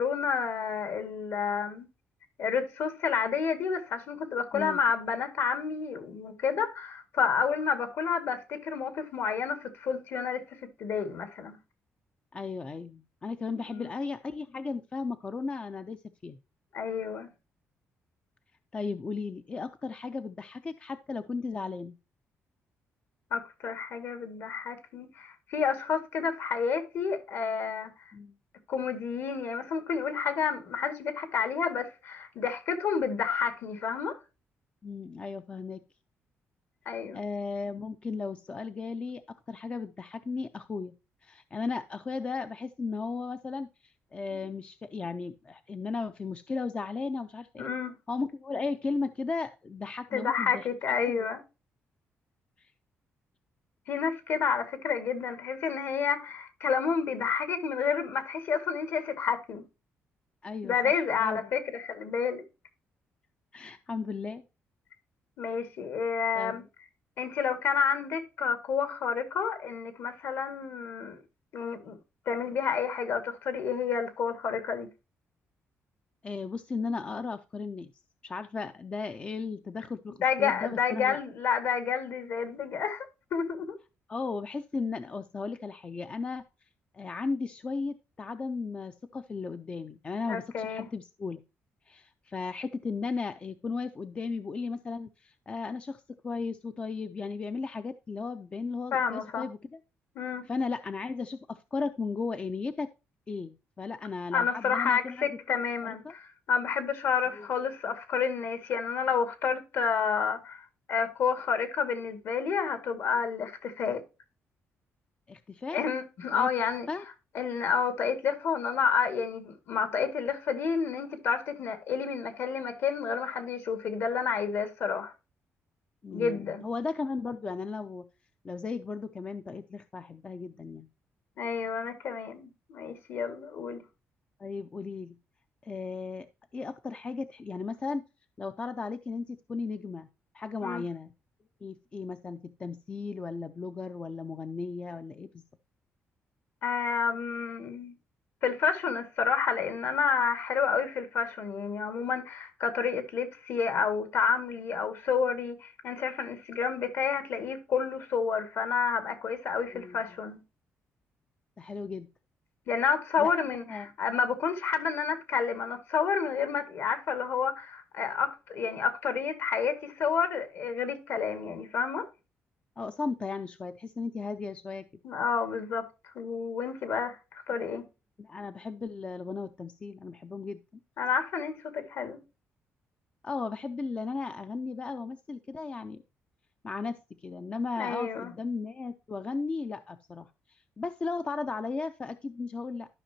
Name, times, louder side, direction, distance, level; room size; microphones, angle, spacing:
voice 1, 0.0-1.9 2.4-10.4 10.8-11.6 13.7-13.9 16.7-17.3 23.3-27.9 28.7-34.2 36.9-37.2 44.3-44.5 47.6-47.9 50.1-51.4 53.9-59.6 60.6-62.4 65.4-66.6 67.2-71.2 71.5-72.0 72.3-74.9 80.2-83.1 83.3-83.8 90.3-90.9 98.9-99.4 100.2-100.4 104.3-114.0 115.7-116.9 117.3-125.1 126.1-126.7 131.4-133.8 140.6-140.8 146.6-147.9 148.4-160.4 162.7-172.1 175.0-175.9 176.1-177.8 181.0-182.2 187.8-188.3, left 6 dB, 65° left, 2.0 m, -30 dB
voice 2, 12.3-16.4 18.7-22.0 28.1-28.4 34.8-35.8 37.1-40.9 41.2-43.7 44.1-47.7 48.1-50.7 51.1-51.2 60.4-60.9 61.2-61.4 63.5-64.4 66.4-66.7 76.2-77.9 78.2-81.2 84.1-86.4 86.9-91.4 91.9-99.8 100.5-102.9 103.3-105.4 105.8-106.1 107.3-107.4 115.3-115.8 116.3-116.5 116.9-117.0 126.0-128.1 128.4-130.9 134.4-135.2 135.6-136.3 136.5-138.0 138.4-140.1 140.3-141.1 141.6-145.4 159.7-160.0 161.6-162.1 163.2-163.3 163.7-163.9 172.8-174.9 178.2-180.6 183.2-186.0 186.6-192.9, left 4 dB, 25° left, 0.5 m, -35 dB
13.0 x 5.9 x 2.8 m
cardioid pair, 160°, 5 cm